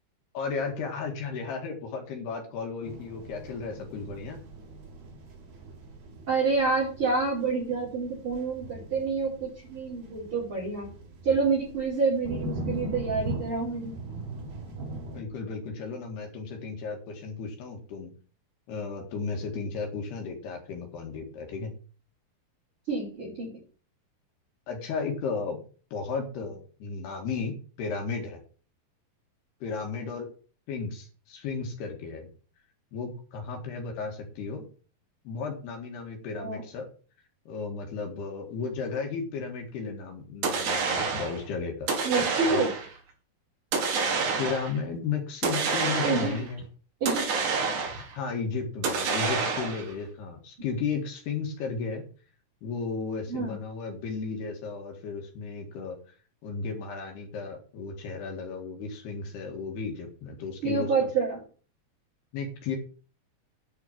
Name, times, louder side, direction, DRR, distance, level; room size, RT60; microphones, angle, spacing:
voice 1, 0.3-4.4 15.1-18.1 18.7-21.7 24.7-25.6 25.9-28.4 29.6-30.3 30.7-32.3 32.9-34.7 35.3-36.9 37.5-41.9 42.5-42.6 44.4-46.6 48.1-52.0 52.6-56.0 56.4-61.1 62.3-62.8, left 5 dB, 85° left, 2 dB, 4.1 m, -34 dB
sound 1, 2.8-15.2, right 1 dB, 70° right, 4.7 m, -40 dB
voice 2, 6.3-10.9 11.2-14.0 22.9-23.6 36.4-36.6 42.0-42.7 46.0-46.4 47.0-47.3 53.3-53.6 60.6-61.4, right 4 dB, 35° right, -8 dB, 5.3 m, -28 dB
sound 2, 40.4-41.4 41.9-42.9 43.7-44.8 45.4-46.5 47.1-48.1 48.8-49.9, right 4 dB, 55° right, 3.4 m, -28 dB
10.5 x 5.8 x 7.5 m, 0.39 s
omnidirectional pair, 4.5 m